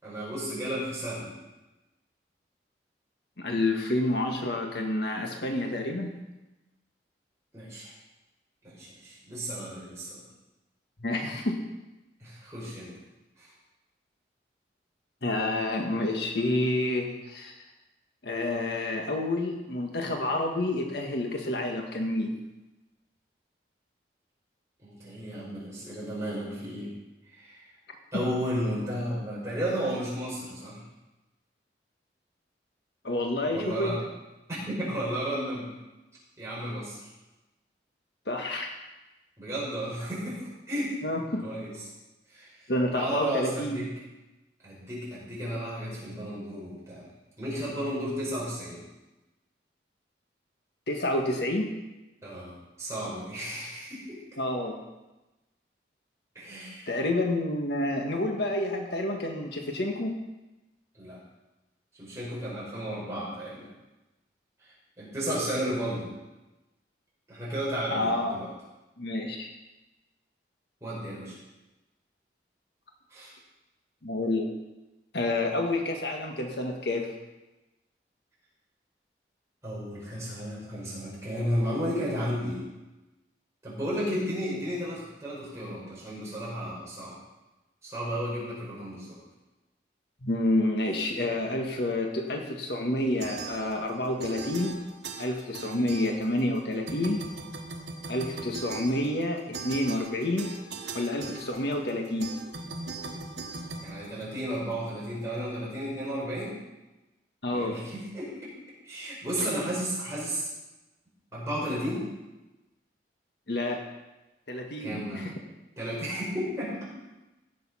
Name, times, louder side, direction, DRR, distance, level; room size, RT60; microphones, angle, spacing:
voice 1, 0.0-1.3 7.5-7.9 8.6-10.2 12.2-13.0 13.4-13.5 24.8-26.9 27.3-27.7 28.1-30.8 33.5-34.0 34.5-35.7 36.4-37.1 39.4-41.0 41.4-41.7 42.3-42.5 42.9-43.9 44.6-47.1 47.4-48.8 52.2-54.2 56.4-56.9 60.9-61.2 61.9-63.7 64.6-66.1 67.3-68.5 70.8-71.4 73.1-73.3 79.6-82.6 83.6-87.1 87.8-89.2 95.6-95.9 103.8-106.6 107.5-108.3 108.8-110.5 111.3-112.1 114.8-115.2 115.8-116.9, equal, 15° right, -7 dB, 5.3 m, -33 dB
voice 2, 3.4-6.1 11.0-11.6 15.2-17.6 18.2-22.4 33.0-33.9 38.3-38.7 41.0-41.5 42.7-43.8 50.9-51.7 54.4-54.8 56.9-60.1 67.9-68.3 69.0-69.5 74.0-74.5 75.1-77.1 90.2-94.8 95.2-97.3 98.1-100.6 100.9-102.3 107.4-107.8 113.5-113.8 114.5-115.3, left 1 dB, 70° left, 2 dB, 1.5 m, -29 dB
sound 1, 93.2-93.9 94.2-96.6 96.9-104.7, right 3 dB, 85° right, 1.4 m, -39 dB
16.0 x 6.9 x 5.6 m, 1.0 s
head